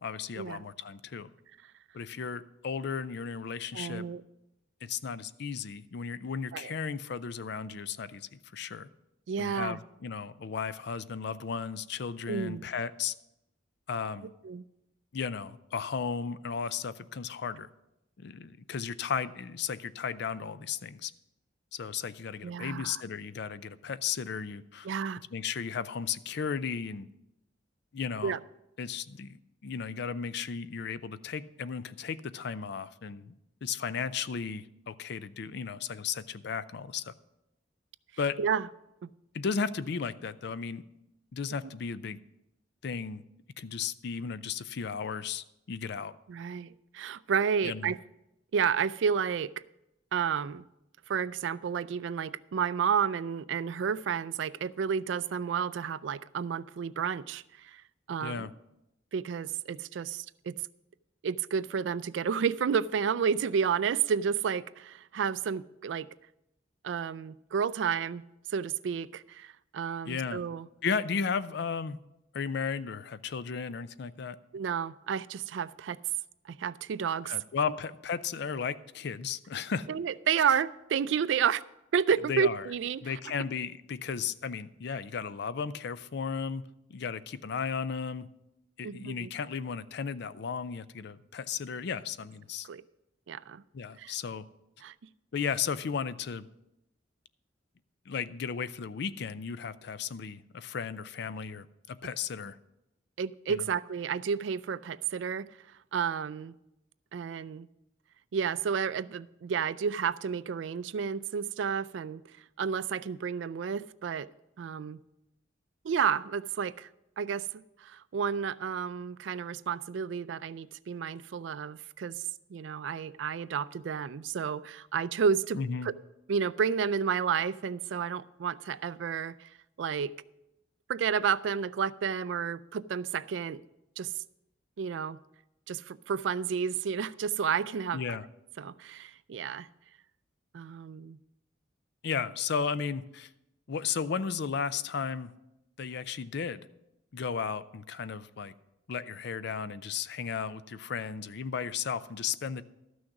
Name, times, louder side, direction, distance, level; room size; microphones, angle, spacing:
voice 1, 0.0-1.3 1.9-4.1 4.8-8.9 9.4-13.1 13.9-14.3 15.1-17.7 18.2-21.1 21.7-24.9 25.3-27.1 27.9-28.4 28.8-33.3 33.6-37.1 38.2-38.4 39.3-40.8 41.3-42.2 42.8-43.2 43.6-46.1 47.6-47.9 58.2-58.5 70.1-70.4 70.8-72.0 72.3-74.4 77.3-79.9 82.3-82.7 83.0-88.3 88.8-92.7 93.7-94.5 95.3-96.5 98.1-102.6 125.5-125.9 137.9-138.3 142.0-143.3 143.7-145.3 145.8-146.7 147.1-148.5 148.9-152.6, left 6 dB, 65° left, 0.5 m, -35 dB
voice 2, 3.7-4.2 6.5-6.7 9.3-9.8 12.3-12.6 14.4-14.6 22.4-23.0 24.8-25.2 28.2-28.4 38.4-38.6 39.0-39.1 46.3-48.0 48.5-49.5 50.1-50.6 51.1-57.8 58.1-58.5 59.1-60.6 61.2-66.1 66.8-68.2 68.5-70.7 74.5-76.0 76.5-77.4 79.9-81.6 81.9-83.2 88.8-89.3 92.7-92.8 93.3-93.6 94.0-94.1 94.8-94.9 103.2-105.5 105.9-106.5 107.1-107.7 108.3-112.2 112.6-114.3 114.6-115.0 115.8-116.9 117.2-117.5 117.8-122.2 122.5-125.9 126.3-129.5 129.8-130.1 130.9-133.6 134.0-134.1 134.8-135.2 135.7-138.0 138.6-139.7 140.5-141.2, right 7 dB, 75° right, 0.4 m, -31 dB
13.0 x 6.3 x 5.9 m
head